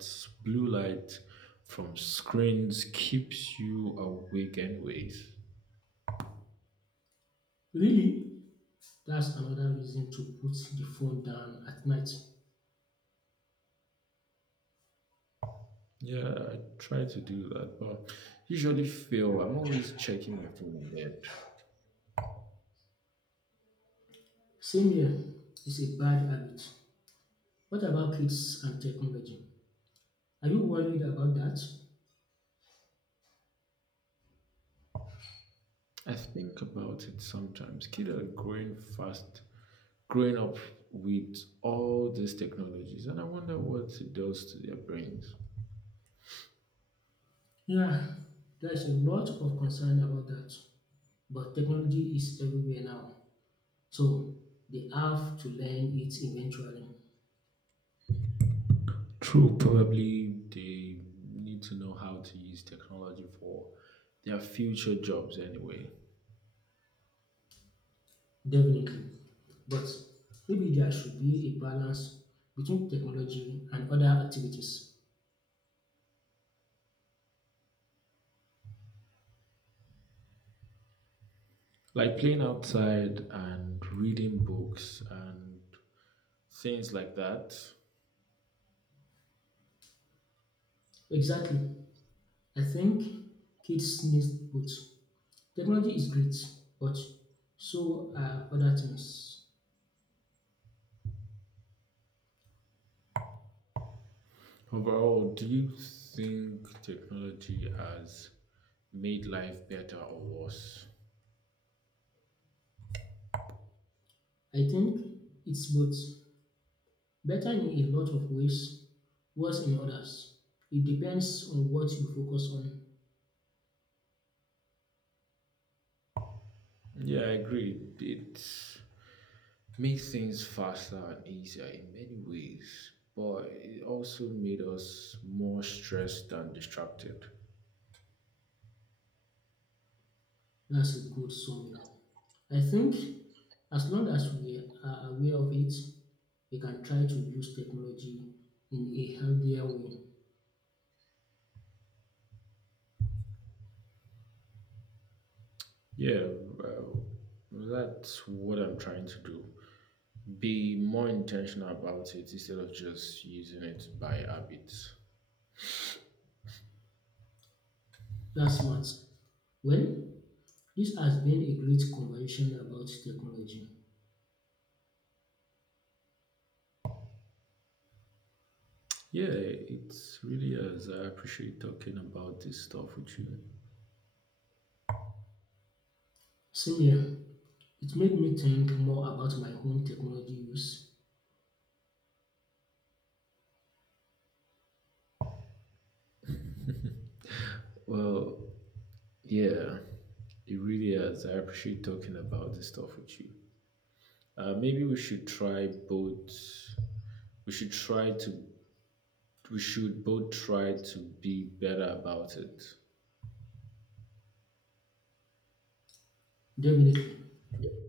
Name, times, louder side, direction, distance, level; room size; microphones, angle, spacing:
voice 1, 0.0-5.3 6.1-6.2 15.4-15.5 16.0-21.5 22.2-22.3 34.9-35.0 36.1-39.2 40.1-45.7 46.2-46.5 48.7-48.8 58.1-62.6 62.9-64.0 64.3-65.9 78.6-78.8 81.9-85.6 86.5-87.7 101.0-101.2 103.2-103.3 103.8-103.9 104.4-108.3 108.9-110.9 112.8-113.5 126.2-126.3 126.9-129.2 129.7-132.9 133.2-137.1 141.7-141.9 153.0-153.5 155.9-157.0 157.5-159.7 160.3-164.9 165.6-166.0 166.4-166.6 168.1-168.6 176.8-176.9 179.1-183.4 184.9-185.0 195.2-195.3 196.2-196.9 197.2-197.6 197.9-198.3 199.2-199.8 200.5-203.3 204.4-207.2 207.5-208.4 209.5-212.7 213.2-213.3 217.5-217.7, right 4 dB, 65° right, 0.4 m, -34 dB
voice 2, 7.7-8.4 8.8-12.3 19.6-20.1 20.4-20.5 21.2-21.5 24.1-24.2 24.6-26.8 27.7-29.4 30.4-31.8 35.2-35.4 47.7-48.2 48.6-50.7 51.3-53.2 53.9-54.3 54.7-56.9 68.4-69.1 69.7-70.1 70.5-72.2 72.6-74.9 91.1-91.8 92.6-93.3 93.6-94.9 95.6-96.6 96.8-97.1 97.6-99.4 114.5-116.2 117.2-118.8 119.4-120.3 120.7-122.8 140.7-141.9 142.5-143.2 143.7-145.9 146.5-148.4 148.7-150.0 168.4-168.9 169.6-170.1 170.8-173.7 186.5-187.2 187.8-190.9 216.6-217.2, left 1 dB, 25° left, 0.4 m, -31 dB
7.2 x 2.5 x 2.4 m
head